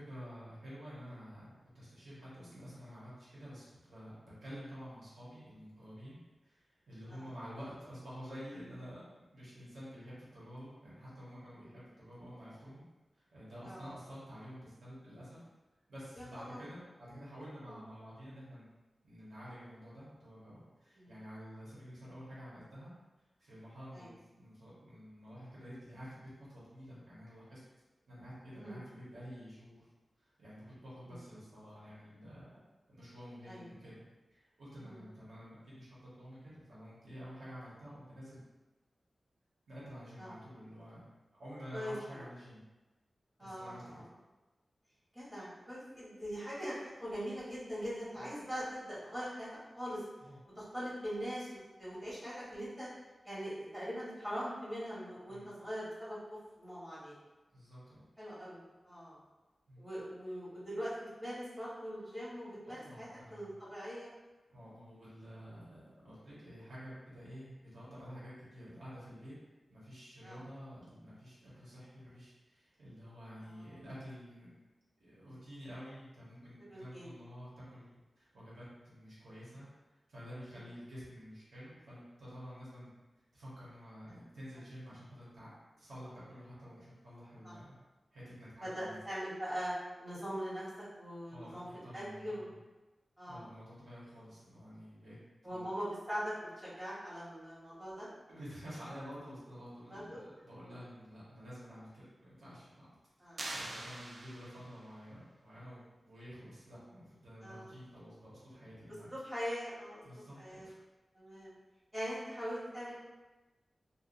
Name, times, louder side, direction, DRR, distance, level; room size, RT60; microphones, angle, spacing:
voice 1, 0.0-12.8 13.1-15.4 15.9-18.7 19.0-22.9 23.4-26.2 26.5-27.6 28.1-29.9 30.2-32.5 32.9-34.0 34.3-38.4 39.7-41.0 41.4-42.6 43.4-44.0 50.2-50.4 55.3-55.5 57.5-58.0 59.7-59.8 62.6-63.5 64.5-69.3 69.7-74.5 75.0-79.7 80.1-82.9 83.3-85.5 85.8-87.7 88.1-89.0 91.3-92.5 93.2-95.1 95.4-95.8 98.3-102.9 103.2-109.1 110.0-110.8, equal, 90° right, -9 dB, 1.2 m, -50 dB
voice 2, 16.2-16.6 17.6-17.8 20.9-21.1 23.9-24.1 28.5-28.9 31.1-31.2 33.5-33.7 34.7-35.1 40.2-40.3 41.7-41.9 43.4-44.0 45.1-49.5 49.7-50.0 50.5-51.5 51.8-52.9 53.2-56.2 56.6-57.1 58.2-59.2 59.8-64.1 70.2-70.4 73.4-73.7 76.6-77.1 80.5-80.7 87.4-87.5 88.6-92.5 93.2-93.4 95.4-98.1 99.9-100.2 103.2-103.5 107.4-107.7 109.1-110.0 110.4-110.7 111.1-111.5 111.9-112.9, equal, 20° right, -10 dB, 1.4 m, -42 dB
sound 1, 103.4-104.9, right 2 dB, 70° right, 0.3 m, -43 dB
2.7 x 2.2 x 2.5 m, 1.1 s
wide cardioid pair, 80°, 0 cm